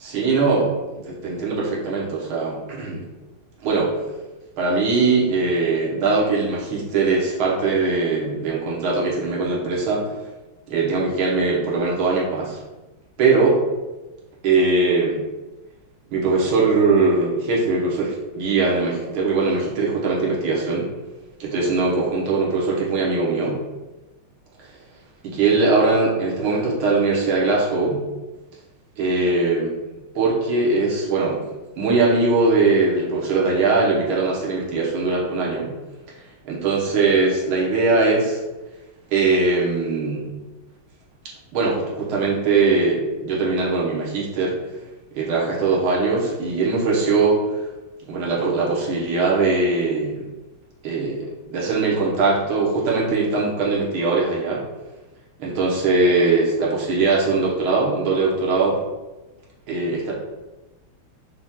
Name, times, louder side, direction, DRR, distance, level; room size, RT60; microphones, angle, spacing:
voice 1, 0.0-3.0 3.6-3.9 4.6-10.0 10.7-12.6 13.2-13.6 14.4-15.2 16.1-20.9 21.4-23.6 25.2-28.0 29.0-29.7 30.2-31.4 31.8-35.7 36.4-38.4 39.1-40.3 41.5-44.6 45.1-47.4 48.1-50.3 50.8-54.6 55.4-58.8 59.7-60.1, right 3 dB, 75° right, -4 dB, 1.9 m, -21 dB
5.9 x 2.4 x 3.6 m, 1.1 s
omnidirectional pair, 2.3 m